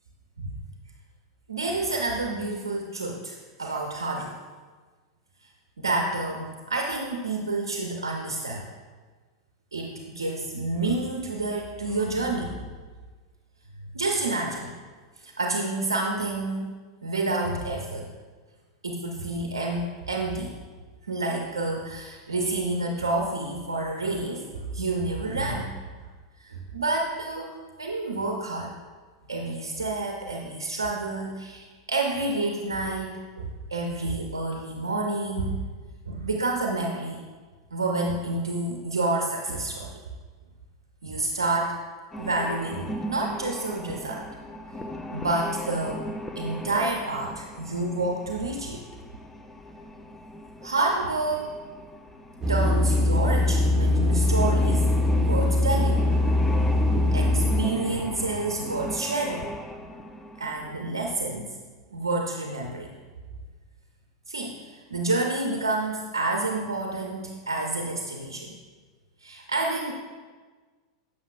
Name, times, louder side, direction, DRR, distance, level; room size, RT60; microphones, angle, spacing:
voice 1, 1.5-4.4 5.8-8.7 9.7-12.6 13.9-14.7 15.2-16.7 17.0-18.1 18.8-20.6 21.0-25.7 26.4-28.7 29.3-35.6 36.1-37.2 37.7-40.0 41.0-41.8 42.2-44.3 45.1-46.1 46.4-48.8 50.6-51.5 52.5-56.0 57.1-59.5 60.4-61.5 61.9-62.9 64.3-68.5 69.2-69.9, right 2 dB, 80° right, 1 dB, 0.5 m, -29 dB
sound 1, 42.1-60.7, equal, 10° left, 0.4 m, -38 dB
Airplane ambience, 52.4-57.6, left 2 dB, 15° right, 1.1 m, -22 dB
7.1 x 6.1 x 2.4 m, 1.4 s
figure-of-eight pair, 90°, 2 cm